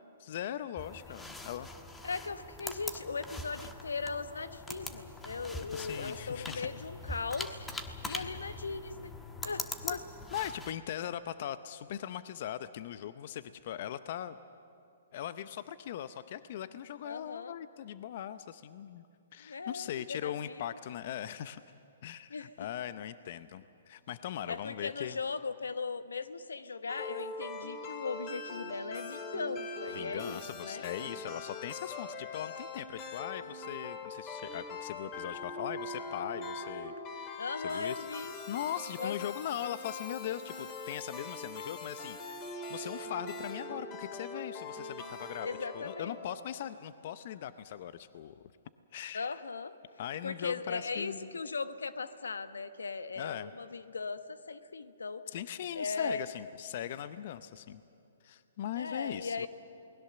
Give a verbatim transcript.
Zero, lógico. Ela... É que eu fiquei, gente, o episódio inteiro elas na difícil. Eu, Sim. eu tô cheio de caos e ali na Disney. Mas, mas, tipo, em tese era pra estar super traumatizada. Aqui no jogo você vê, tipo, ela tá... Ela vive só pra aquilo, ela só quer aquilo. Aqui no jogo ela, uhum. ela tá de boaça, assim. É, não sei, tirou um impacto, né? É. Ai, não entendo. Mas tomara, é vamos ver que... no jogo, pelo... mesmo sem jogar, eu entendi que o objetivo dela é vingança. Vingança, você... é isso, ela só tem esse assunto. Tipo, ela não tem tempo. É tipo, ai, você... Não sei se você viu o episódio que ela fala, ai, você é pai, você... Uhum. Você viu isso? Nossa, tipo, no jogo não. Ela fala assim, meu Deus, tipo, tem essa mesma cena no jogo, mas assim... Você é um fardo pra mim agora, por que, que você veio se você sabia que tava grávida? Tipo, eu não, eu não posso pensar, não posso lidar com isso agora, tipo... Aham. Uhum. Aí no Porque jogo parece é que... É isso que o jogo quer passar, né? Que é, é, é. uma vingança sem fim, então... Sem fim, é... cega, assim, cega na vingança, assim. Mas é, é isso. E aí,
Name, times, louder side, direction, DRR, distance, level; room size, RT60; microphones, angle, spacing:
voice 1, 0.2-1.7 5.6-6.7 8.1-8.3 9.8-10.0 10.3-14.4 15.1-19.1 19.3-21.6 22.0-25.2 29.9-38.1 38.5-45.5 45.7-48.4 48.9-49.4 50.0-51.3 53.2-53.5 55.3-57.8 58.2-59.5, left 10 dB, 50° left, 13 dB, 0.7 m, -40 dB
PC Mouse Clicks, 0.8-10.7, left 2 dB, 10° left, 1.2 m, -43 dB
voice 2, 2.0-7.6 8.0-9.1 9.4-10.0 17.0-17.6 19.4-20.6 22.3-22.5 24.5-30.8 37.4-38.3 39.0-39.4 45.4-46.2 49.1-49.7 50.2-55.3 55.8-56.3 58.8-59.5, left 4 dB, 90° left, 11 dB, 1.1 m, -38 dB
sound 1, 26.9-46.8, left 3 dB, 25° left, 2.2 m, -42 dB
28.5 x 20.0 x 6.9 m, 2.6 s
hypercardioid pair, 140°, 0 cm